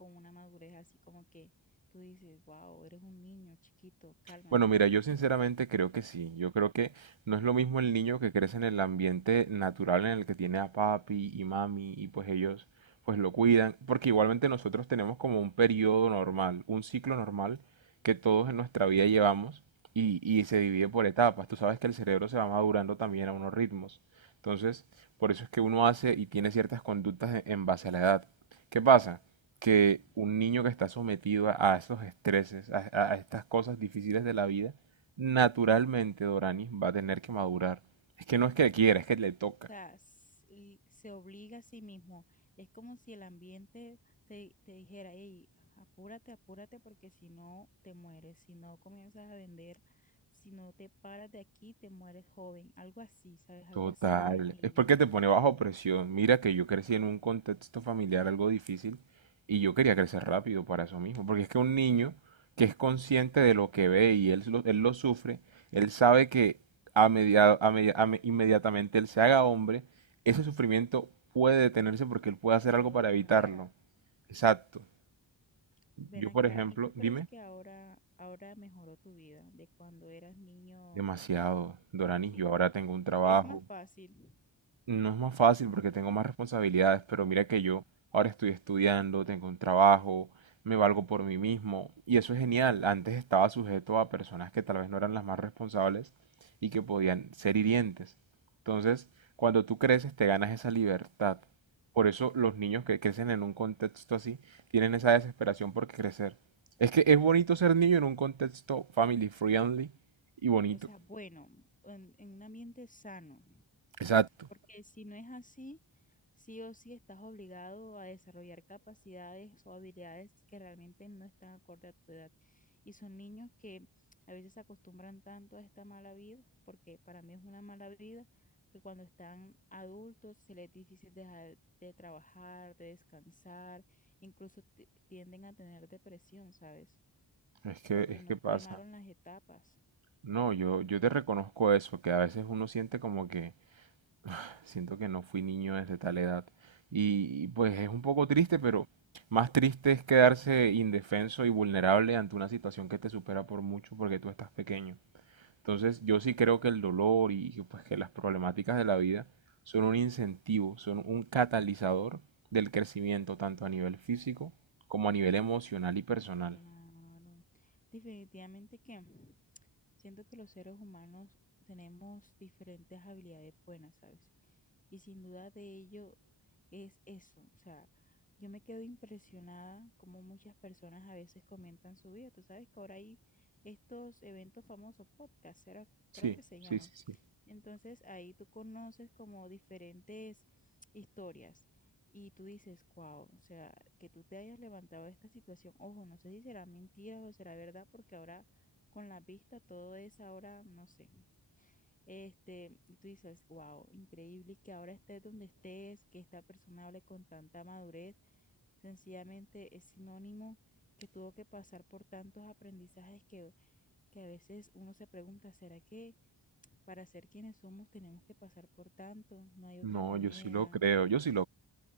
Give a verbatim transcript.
con una madurez así como que tú dices, wow, eres un niño chiquito, Bueno, cálmate. mira, yo sinceramente creo que sí. Yo creo que no es lo mismo el niño que crece en el ambiente natural en el que tiene a papi y mami y pues ellos pues lo cuidan, porque igualmente nosotros tenemos como un periodo normal, un ciclo normal que todos en nuestra vida llevamos y, y se divide por etapas. Tú sabes que el cerebro se va madurando también a unos ritmos. Entonces, por eso es que uno hace y tiene ciertas conductas en en base a la edad. ¿Qué pasa? Que un niño que está sometido a, a esos estreses, a, a- a estas cosas difíciles de la vida, naturalmente, Doranis, va a tener que madurar. Es que no es que quiera, es que le O toca. sea, s- y se obliga a sí mismo. Es como si el ambiente te, te dijera, hey, apúrate, apúrate porque si no te mueres, si no comienzas a vender, si no te paras de aquí, te mueres joven. Algo así, ¿sabes? Algo así me Total. Es imagino. porque te pone bajo presión. Mira que yo crecí en un contexto familiar algo difícil y yo quería crecer rápido para eso mismo. Porque es que un niño que es consciente de lo que ve y él lo, él lo sufre, él sabe que a media- a media- a me- inmediatamente él se haga hombre, ese sufrimiento puede detenerse porque él puede hacer algo para evitarlo. Exacto. Ven Yo, por acá, ¿y ejemplo, tú crees dime. que ahora, ahora mejoró tu vida de cuando eras niño Demasiado. Doranis, yo ahora y tengo un es más trabajo. fácil? No es más fácil porque tengo más responsabilidades, pero mira que yo ahora estoy estudiando, tengo un trabajo, me valgo por mí mismo y eso es genial. Antes estaba sujeto a personas que tal vez no eran las más responsables y que podían ser hirientes. Entonces, cuando tú creces, te ganas esa libertad. Por eso los niños que crecen en un contexto así tienen esa desesperación por crecer. Es que es bonito ser niño en un contexto family friendly y O bonito. sea, bueno, en, en un ambiente sano. Exacto. Porque si no es así, sí o sí estás obligado a desarrollar capacidades o habilidades que realmente no están acorde a tu edad. Y son niños que a veces se acostumbran tanto a esta mala vida, porque para mí es una mala vida, que cuando están adultos se les es difícil dejar de trabajar, de descansar, incluso ti- tienden a tener depresión, ¿sabes? Es que, Porque es que no pasa. quemaron las etapas. No, yo, yo te reconozco eso, que a veces uno siente como que siento que no fui niño desde tal edad. Y, y, pues es un poco triste, pero más triste es quedarse indefenso y vulnerable ante una situación que te supera por mucho porque tú estás pequeño. Entonces yo sí creo que el dolor y que, pues que las problemáticas de la vida son un incentivo, son un catalizador del crecimiento tanto a nivel físico como a nivel emocional y personal. Claro. Definitivamente que siento que los seres humanos tenemos diferentes habilidades buenas, ¿sabes? Y sin duda de ello es eso. O sea, yo me quedo impresionada como muchas personas a veces comentan su vida. Tú sabes que ahora hay estos eventos famosos, podcast, creo, creo Sí, que se sí, llaman. sí, sí. Entonces ahí tú conoces como diferentes historias y tú dices, wow, o sea, que tú te hayas levantado de esta situación. Ojo, no sé si será mentira o será verdad porque ahora con la vista todo es ahora, no sé. Este, y tú dices, wow, increíble que ahora estés donde estés, que esta persona hable con tanta madurez, sencillamente es sinónimo que tuvo que pasar por tantos aprendizajes que, que a veces uno se pregunta, ¿será que para ser quienes somos tenemos que pasar por tanto? No hay otra No, yo sí lo manera. creo, yo sí lo creo.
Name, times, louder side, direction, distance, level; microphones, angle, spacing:
voice 1, 0.0-1.5 1.9-4.6 39.7-54.9 72.8-73.6 76.1-76.6 77.0-81.1 82.3-82.4 83.2-84.4 110.7-113.6 114.7-115.8 116.4-123.9 124.3-128.3 128.7-137.0 137.9-139.9 166.5-169.4 170.0-171.3 171.7-174.2 174.9-176.1 176.7-183.2 183.6-185.9 186.1-186.9 187.5-190.4 190.9-191.6 192.1-193.7 194.0-198.4 198.9-201.3 201.6-201.8 202.1-208.1 208.8-210.6 211.0-213.7 214.1-216.1 216.9-220.8, left 1 dB, 15° left, 6.3 m, -52 dB
voice 2, 4.5-12.6 13.1-17.6 18.0-19.6 20.0-24.0 24.4-24.8 25.2-28.2 28.7-29.2 29.6-34.7 35.2-37.8 38.3-39.6 53.8-59.0 59.5-62.2 62.6-65.4 65.7-66.6 67.0-69.9 70.3-71.1 71.3-73.7 74.3-74.8 76.0-77.3 80.9-83.6 84.9-87.8 88.1-90.3 90.6-96.1 96.6-98.1 98.7-99.0 99.4-101.4 102.0-104.4 104.7-106.3 106.8-109.9 110.4-110.8 114.0-114.3 137.6-138.2 138.4-138.6 140.2-143.5 144.2-146.4 146.9-148.9 149.3-154.9 155.6-159.2 159.7-162.2 162.5-164.5 164.9-166.6 186.2-186.3 186.7-186.8 219.8-221.5, right 6 dB, 80° right, 1.1 m, -28 dB
wide cardioid pair, 50°, 46 cm